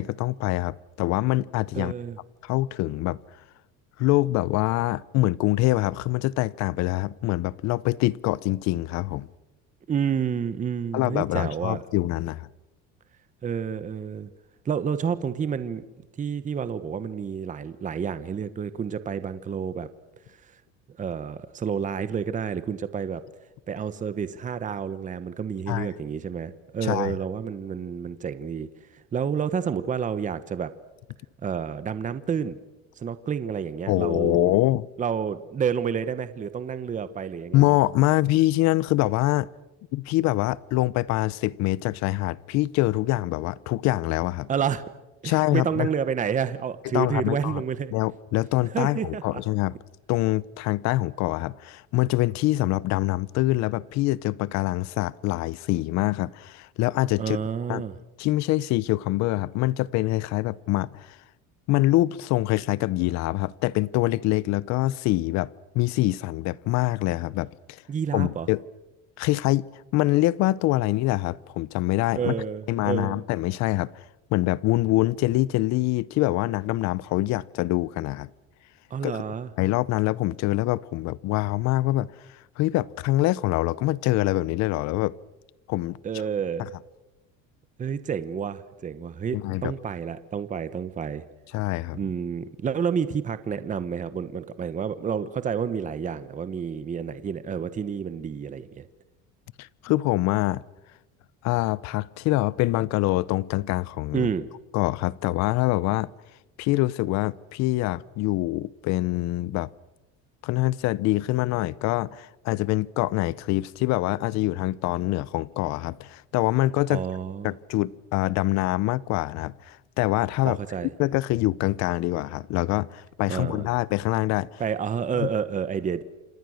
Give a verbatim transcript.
ก็ต้องไปครับแต่ว่ามันอาจจะเอยังอเข้าถึงแบบโลกแบบว่าเหมือนกรุงเทพอะครับคือมันจะแตกต่างไปแล้วครับเหมือนแบบเราไปติดเกาะจริงๆครับผมอืมอืมถ้าเราแบเฮ้ยบเราชอบแจ๋วอ่ะฟิลนั้นนะครับเออเออเราเราชอบตรงที่มันที่ที่วาโลบอกว่ามันมีหลายหลายอย่างให้เลือกด้วยคุณจะไปบังกะโลแบบเอ่อสโลไลฟ์เลยก็ได้หรือคุณจะไปแบบไปเอาเซอร์วิสห้าดาวโรงแรมมันก็มีให้ใช่เลือกอย่างนี้ใช่ไหมเออใช่เออเราว่ามันมันมันเจ๋งดีแล้วแล้วถ้าสมมติว่าเราอยากจะแบบเอ่อดำน้ำตื้น snorkeling อะไรอย่างเงี้ยโอ้ เราเราเดินลงไปเลยได้ไหมหรือต้องนั่งเรือไปหรือยังไงเหมาะมากพี่ที่นั่นคือแบบว่าพี่แบบว่าลงไปประมาณสิบเมตรจากชายหาดพี่เจอทุกอย่างแบบว่าทุกอย่างแล้วอะครับเออเหรอ ใช่ ไม่ครับแล้วต้องนั่งเรือไปไหนอะเอาถือไม่ต้องคถือแว่รับไม่ต้องครับนลงไปเลยแล้วแล้วตอนใต้ของเกาะใช่ไหมครับตรงทางใต้ของเกาะอะครับมันจะเป็นที่สำหรับดำน้ำตื้นแล้วแบบพี่จะเจอปะการังสะหลายสีมากครับแล้วอาจจะเจอออที่ไม่ใช่ซีคิวคัมเบอร์ครับมันจะเป็นคล้ายๆแบบมะมันรูปทรงคล้ายๆกับยีราฟครับแต่เป็นตัวเล็กๆแล้วก็สีแบบมีสีสันแบบมากเลยครับแบบ ยีผมราฟเหรอเจอคล้ายๆมันเรียกว่าตัวอะไรนี่แหละครับผมจำไม่ได้เอมันอไอม้าเออน้ำแต่ไม่ใช่ครับเหมือนแบบวุ้นวุ้นเจลลี่เจลลี่ที่แบบว่านักดำน้ำเขาอยากจะดูกันนะครับอ๋อเหรอก็คือไปรอบนั้นแล้วผมเจอแล้วแบบผมแบบว้าวมากว่าแบบเฮ้ยแบบครั้งแรกของเราเราก็มาเจออะไรแบบนี้เลยเหรอแล้วแบบผมเอชอบอนะครับเฮ้ยเจ๋งว่ะเจ๋งว่ะเฮ้ยยังไงแบบต้องไปละต้องไปต้องไปใช่ครับอืมแล้วแล้วมีที่พักแนะนำไหมครับมันมันหมายถึงว่าเราเข้าใจว่ามันมีหลายอย่างแต่ว่ามีมีอันไหนที่เนี่ยเออว่าที่นี่มันดีอะไรอย่างเงี้ยคือผมอ่ะอ่าพักที่แบบว่าเป็นบังกะโลตรงกลางๆของอืมเกาะครับแต่ว่าถ้าแบบว่าพี่รู้สึกว่าพี่อยากอยู่เป็นแบบค่อนข้างที่จะดีขึ้นมาหน่อยก็อาจจะเป็นเกาะไหนคลิปที่แบบว่าอาจจะอยู่ทางตอนเหนือของเกาะครับแต่ว่ามันก็จะอ๋อจากจุดอ่าดำน้ำมากกว่านะครับแต่ว่าถ้าแบบอ๋อเข้าใจเลือกก็คืออยู่กลางๆดีกว่าครับแล้วก็ไปเออข้างบนได้ไปข้างล่างได้ ไปเออเออเออเออไอเดีย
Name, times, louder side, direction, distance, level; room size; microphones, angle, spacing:
voice 1, 0.0-1.9 2.4-3.2 4.0-9.3 10.9-12.5 25.7-25.9 26.8-27.1 33.9-34.9 37.5-39.5 39.9-44.5 45.2-45.9 46.9-47.6 47.9-49.7 50.1-57.4 57.7-57.8 58.2-61.2 61.7-65.5 65.7-67.8 68.1-68.6 69.2-72.3 72.7-74.0 74.3-78.3 79.0-79.1 79.6-82.1 82.6-85.2 85.7-86.0 86.6-86.7 89.3-89.7 91.5-92.0 99.6-100.6 101.4-104.3 104.7-106.1 106.6-109.7 110.4-117.0 117.4-120.6 121.0-124.6 125.2-125.3, left 17 dB, 60° left, 0.8 m, -25 dB
voice 2, 1.7-2.2 9.9-11.8 13.4-14.3 14.6-15.8 16.2-19.9 21.0-23.2 23.7-28.7 29.1-30.7 31.4-32.6 33.0-34.6 35.0-37.6 44.5-44.9 45.2-47.9 48.7-49.4 57.2-57.9 67.9-68.5 72.1-73.2 78.9-79.5 86.0-86.7 87.8-91.2 91.9-98.9 104.1-104.5 116.9-117.5 120.4-120.9 123.3-123.7 124.6-126.0, right 7 dB, 25° right, 1.2 m, -29 dB
29.5 x 26.5 x 6.5 m
cardioid pair, 140°, 31 cm